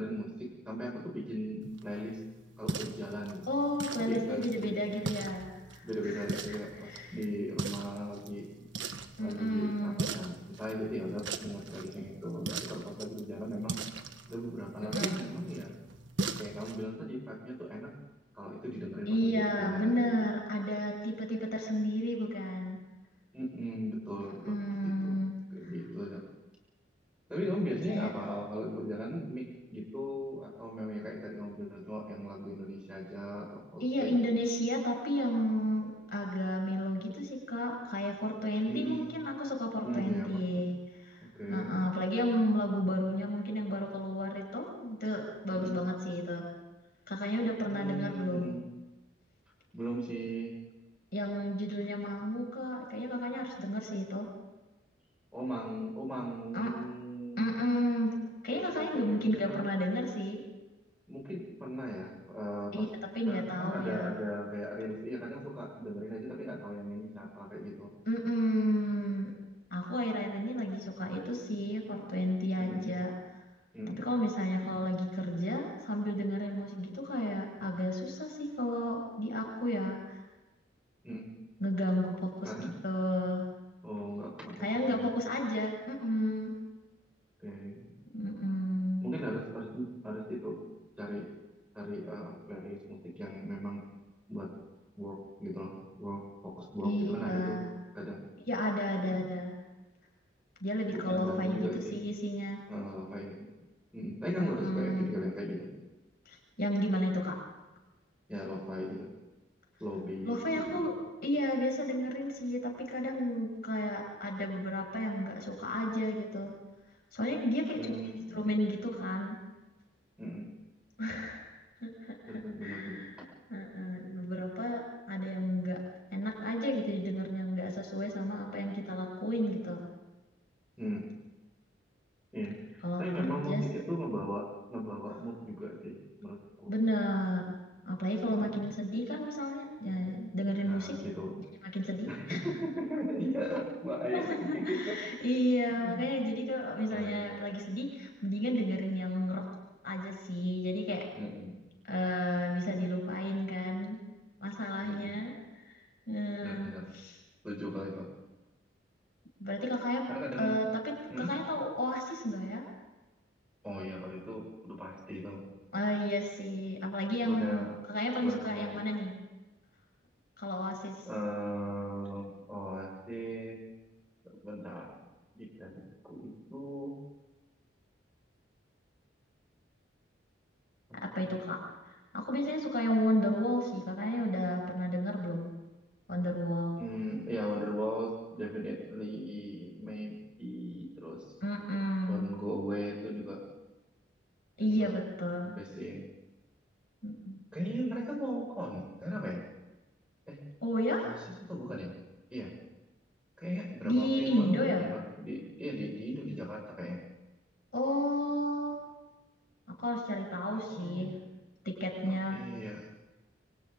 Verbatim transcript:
musik sampai aku tuh bikin playlist kalau berjalan. Oh, playlistnya beda-beda gitu ya? Beda-beda ya, di rumah lagi lagi mm-hmm. apa ya? Saya jadi ya udah semua playlistnya itu. Dan kalau pas lagi berjalan memang ada beberapa lagu mm-hmm. memang ya kayak kamu bilang tadi vibe-nya tuh enak kalau itu didengerin. Iya benar, ada tipe-tipe tersendiri bukan? Mm-hmm, betul, betul mm. gitu, gitu ya. Tapi kamu biasanya apa kalau berjalan mix gitu atau memang kayak tadi kamu bilang cuma yang lagu Indonesia aja? Iya Indonesia tapi yang agak melo gitu sih kak, kayak four twenty hmm. mungkin aku suka four twenty. Hmm, ya, okay. Nah, apalagi yang lagu barunya mungkin yang baru keluar itu, itu bagus banget sih itu. Kakaknya udah pernah hmm. dengar belum? Belum sih. Yang judulnya Mangu kak, kayaknya kakaknya harus denger sih itu. Oh Mang, oh Mang. Ah. Mm-mm. Kayaknya kakaknya nggak mungkin nggak pernah dengar sih. Mungkin pernah ya. Uh, iya tapi nggak tahu ada, ya. Ada kayak rilis, ya kadang suka dengerin aja tapi nggak tahu yang ini siapa kayak gitu. Mm-mm. Aku akhir-akhir ini lagi suka itu sih four twenty aja. Hmm. Tapi kalau misalnya kalau lagi kerja sambil dengerin musik gitu kayak agak susah sih kalau di aku ya. Hmm. Ngeganggu fokus Karena? gitu. Oh nggak. Saya nggak fokus aja. Mm-mm. Mungkin harus harus harus itu cari cari uh, playlist musik yang memang buat work gitu loh, work fokus work gitu kan ada tuh kadang. Ya ada ada ada. Dia lebih kalau lo-fi gitu sih isinya. Uh, lo-fi. Hmm. Tapi kan harus kayak gitu yang kayak gitu. Yang gimana itu kak? Ya lo-fi gitu. Lo-fi. Lo-fi aku iya biasa dengerin sih tapi kadang kayak ada beberapa yang nggak suka aja gitu. Soalnya dia kayak cuma instrumen gitu kan. Hmm. Beberapa ada yang nggak enak aja gitu didengarnya, nggak sesuai sama apa yang kita lakuin gitu. Hmm. Iya. Kalau tapi memang musik itu ngebawa ngebawa mood juga sih. Benar. Apalagi kalau makin sedih kan misalnya, ya dengerin nah, musik gitu. Makin sedih. Iya, makanya jadi kalau misalnya lagi sedih, mendingan dengerin yang rock aja sih. Jadi kayak hmm. uh, bisa dilupain kan masalahnya. Hmm. Lucu banget Pak. Berarti kakaknya, uh, tapi kakaknya tahu Oasis nggak ya? Oh iya, kalau itu udah pasti tau. Oh iya sih, apalagi yang udah, kakaknya paling suka yang mana nih? Kalau Oasis? Uh, Oasis, bentar, gitarku itu apa itu kak? Aku biasanya suka yang Wonderwall sih, kakaknya udah pernah dengar belum? Wonderwall. Hmm, ya Wonderwall, definitely, maybe, terus Mm-mm. Don't Go Away itu juga. Iya betul. Pasti. Kayaknya mereka mau on, kenapa ya? Eh, oh ya? Oasis itu bukan ya? Iya. Kayaknya berapa di Indo ya? Di, iya di, di Indo di Jakarta kayaknya. Oh, aku harus cari tahu sih tiketnya. Iya.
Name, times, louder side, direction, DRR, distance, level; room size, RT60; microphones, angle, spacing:
voice 1, 0.0-2.2 2.6-3.5 4.0-5.0 5.8-8.7 9.2-13.8 14.3-15.7 16.4-17.9 18.3-20.3 23.3-24.6 24.8-25.2 25.5-26.3 27.3-34.2 38.6-39.1 39.8-40.7 41.2-41.8 45.5-45.8 47.7-48.7 49.7-50.6 55.3-57.7 58.5-59.7 61.1-62.9 63.3-67.9 72.6-72.9 73.7-74.0 74.5-74.8 81.0-81.3 82.4-82.8 83.8-85.1 87.4-87.9 89.0-90.6 91.0-91.3 91.7-93.9 94.3-94.5 95.0-97.6 97.9-98.2 99.0-99.2 100.9-102.0 102.7-103.5 103.9-105.7 108.3-109.1 109.8-110.9 117.8-118.6 120.2-120.5 122.3-123.1 130.8-131.1 132.3-136.7 138.2-138.6 140.6-141.3 142.1-145.2 145.7-146.1 146.9-147.2 151.1-151.5 154.8-155.2 156.4-156.9 157.4-158.1 160.1-160.6 161.1-161.4 163.6-165.5 167.2-167.7 168.2-168.8 171.0-173.6 174.4-174.9 175.3-177.0 180.9-181.3 186.8-191.2 192.1-193.4 194.6-194.9 195.4-196.1 197.5-199.4 200.3-200.4 201.0-201.9 202.3-202.5 203.4-207.0 210.5-211.2 212.1-212.8, equal, 5° right, -1 dB, 6.3 m, -38 dB
sound 1, 1.6-16.8, right 3 dB, 75° right, 1.6 m, -41 dB
voice 2, 3.5-6.2 6.8-7.1 9.2-10.0 14.8-15.2 19.1-22.8 24.5-25.3 27.9-28.1 33.8-46.5 47.1-48.5 51.1-54.3 56.5-56.7 57.4-58.2 58.4-60.4 62.7-64.2 68.1-69.3 69.7-73.1 74.0-80.2 81.6-83.5 84.6-86.5 88.1-89.0 96.8-97.7 98.5-99.6 100.6-102.6 104.4-105.1 106.2-107.3 110.2-110.9 111.2-116.5 117.1-117.9 118.3-119.4 121.0-121.4 121.8-123.1 123.5-125.8 126.1-129.8 132.8-133.6 136.7-137.5 137.8-140.9 141.6-142.4 144.1-149.4 149.8-151.0 151.9-154.0 154.4-155.8 156.1-157.2 159.4-160.1 160.4-160.7 161.2-162.6 165.7-169.2 170.4-171.0 180.9-181.6 181.9-185.5 186.1-186.8 191.4-192.2 194.6-195.5 197.0-197.4 200.6-201.1 203.8-204.8 207.7-208.8 209.7-211.2 211.6-212.4, equal, 50° left, 1 dB, 7.0 m, -32 dB
29.5 x 26.0 x 4.0 m, 1.1 s
head